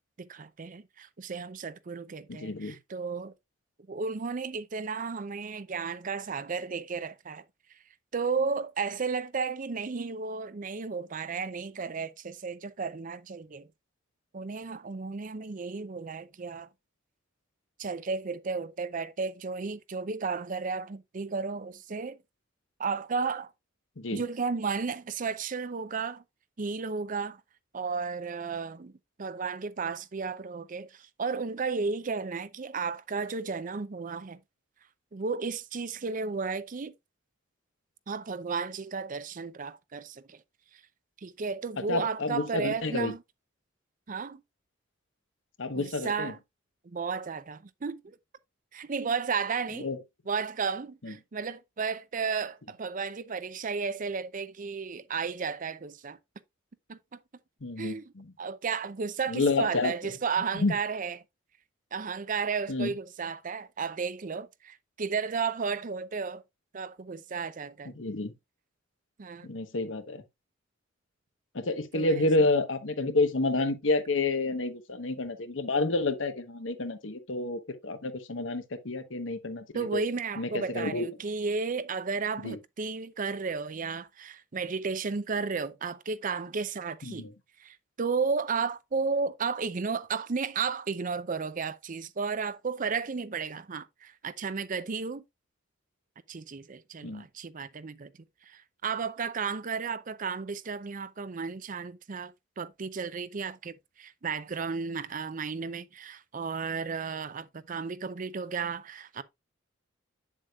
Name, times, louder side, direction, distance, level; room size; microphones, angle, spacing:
voice 1, 0.2-3.3 3.9-7.4 8.1-13.7 14.3-16.7 17.8-22.2 22.8-23.5 24.1-26.2 26.6-27.4 27.7-34.4 35.1-36.9 38.1-40.4 41.2-43.2 44.1-44.4 45.7-46.4 46.8-48.2 48.7-49.9 50.3-56.2 56.9-57.2 57.8-58.1 58.4-61.2 61.9-66.4 66.7-67.9 69.2-69.5 71.9-72.2 79.7-87.3 87.6-95.2 96.3-98.1 98.5-109.2, right 5 dB, 40° right, 0.5 m, -33 dB
voice 2, 2.3-2.8 24.0-24.2 41.9-43.1 45.6-46.3 49.8-50.0 51.0-51.1 57.6-58.3 59.3-59.9 60.5-60.8 62.7-62.9 67.9-68.3 69.4-70.2 71.5-80.0 80.4-81.1 82.4-82.6 87.0-87.3 97.0-97.2, left 2 dB, 70° left, 1.1 m, -29 dB
8.2 x 7.3 x 2.3 m
head